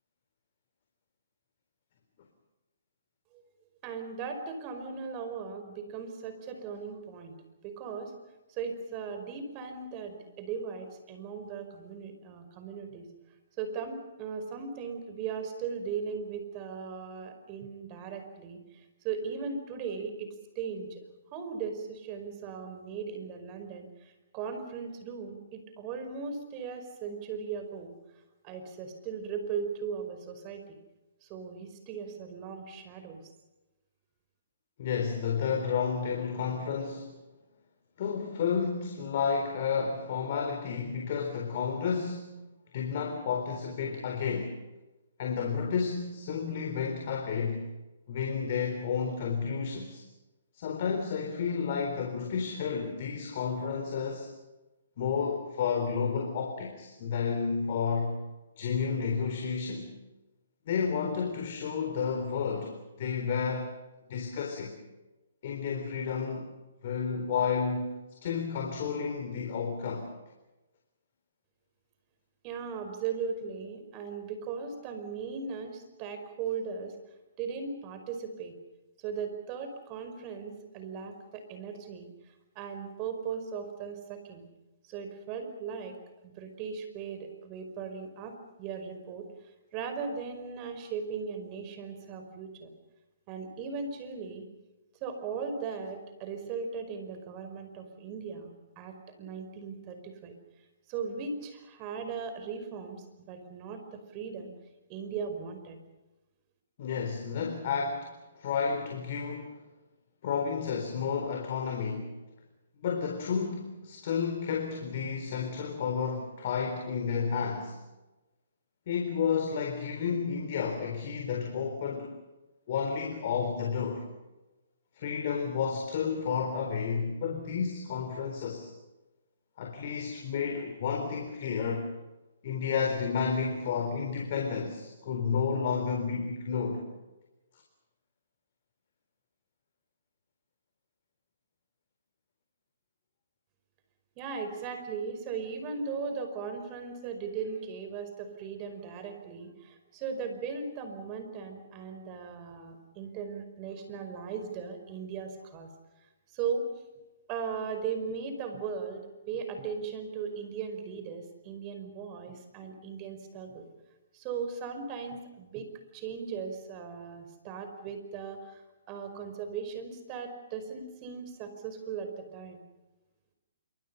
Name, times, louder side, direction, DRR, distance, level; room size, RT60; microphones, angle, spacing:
voice 1, 3.8-7.3 7.6-8.1 8.5-13.1 13.6-21.0 21.3-27.9 28.4-30.8 31.2-33.2 72.4-76.9 77.4-78.5 79.0-82.1 82.5-84.5 84.8-86.0 86.2-89.3 89.7-92.7 93.3-94.5 95.0-100.3 100.9-104.5 104.9-105.8 144.2-155.7 156.3-156.7 157.3-163.7 164.1-168.6 168.9-172.6, right 5 dB, 30° right, 7 dB, 5.1 m, -38 dB
voice 2, 34.8-37.2 38.0-42.3 42.7-44.6 45.2-47.7 48.1-50.0 50.5-54.3 55.0-58.2 58.6-59.9 60.7-63.7 64.1-64.8 65.4-66.5 66.8-67.9 68.2-70.1 106.8-109.5 110.2-112.1 112.8-117.8 118.9-122.1 122.7-124.0 125.0-128.7 129.6-131.9 132.4-136.8, left 6 dB, 50° left, 3 dB, 3.9 m, -31 dB
27.0 x 25.0 x 5.7 m, 1.1 s
hypercardioid pair, 140°, 0 cm